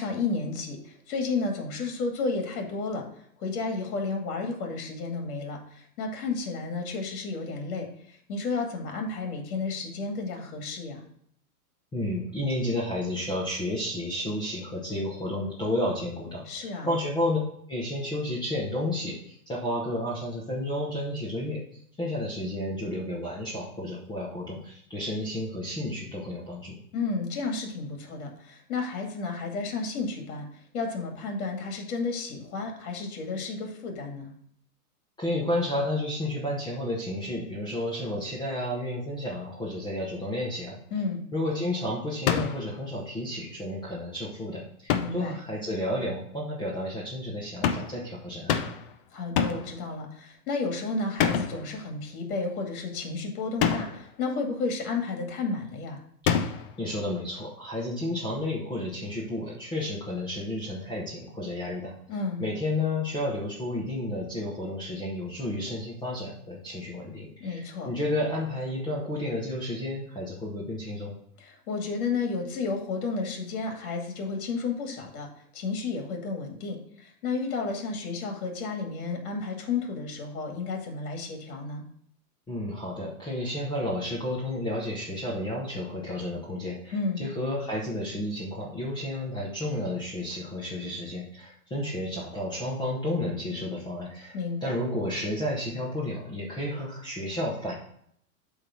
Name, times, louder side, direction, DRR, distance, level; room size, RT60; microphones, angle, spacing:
voice 1, 0.0-3.0 3.4-11.0 16.5-16.9 26.9-30.4 30.7-34.3 40.9-41.2 44.9-45.4 49.1-56.0 62.1-62.4 67.4-67.9 71.4-75.3 75.5-81.8 86.9-87.2 94.3-94.8, left 4 dB, 65° left, 3 dB, 2.2 m, -32 dB
voice 2, 11.9-17.4 17.7-21.6 22.0-26.8 35.2-40.8 41.3-48.7 56.8-61.9 62.4-71.2 82.5-94.4 94.6-97.7, left 1 dB, 10° left, -4 dB, 0.9 m, -31 dB
sound 1, 42.3-42.7 44.9-45.3 47.6-48.0 48.5-48.9 49.4-49.8 51.2-51.7 53.6-54.1 56.3-56.8, left 8 dB, 35° left, 0.5 m, -26 dB
8.2 x 3.6 x 5.9 m, 0.68 s
supercardioid pair, 155°, 46 cm